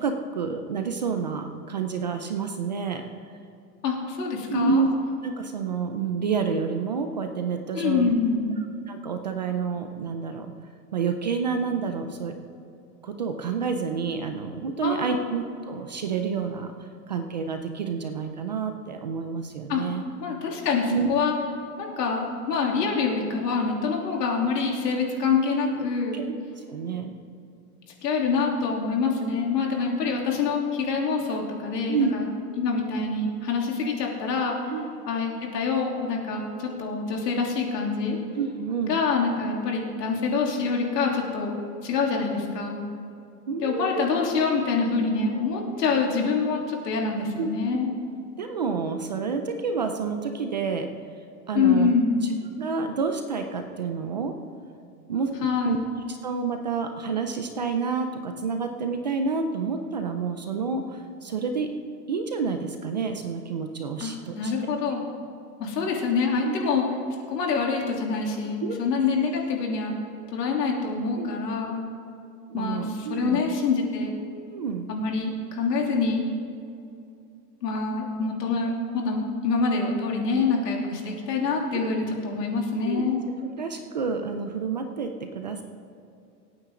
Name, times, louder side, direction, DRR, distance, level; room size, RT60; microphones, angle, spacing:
voice 1, 0.0-3.0 4.5-4.9 5.2-8.1 8.9-10.5 10.9-12.4 13.0-16.7 17.1-20.0 20.9-21.1 26.1-26.4 26.7-27.2 31.9-32.1 34.7-34.9 38.4-39.0 43.5-44.0 45.0-45.1 47.4-47.8 48.4-50.9 51.5-51.9 52.6-54.3 55.1-55.8 56.1-61.7 62.1-64.5 66.4-66.5 68.6-68.7 71.2-71.3 72.5-73.4 74.5-74.9 80.3-80.4 82.8-83.1 83.4-85.1 85.3-85.6, right 5 dB, 30° right, 5 dB, 0.4 m, -29 dB
voice 2, 3.8-4.8 7.7-8.6 14.8-15.3 19.7-19.8 20.2-21.3 21.8-26.2 28.0-32.3 32.6-34.6 35.1-38.2 38.9-42.8 43.6-47.9 51.5-52.3 55.4-55.9 64.0-65.0 65.6-66.8 67.3-69.9 70.3-71.9 72.5-74.1 74.9-76.3 77.6-83.2, left 4 dB, 75° left, 0 dB, 3.3 m, -26 dB
26.0 x 9.1 x 3.7 m, 2.6 s
supercardioid pair, 165°, 49 cm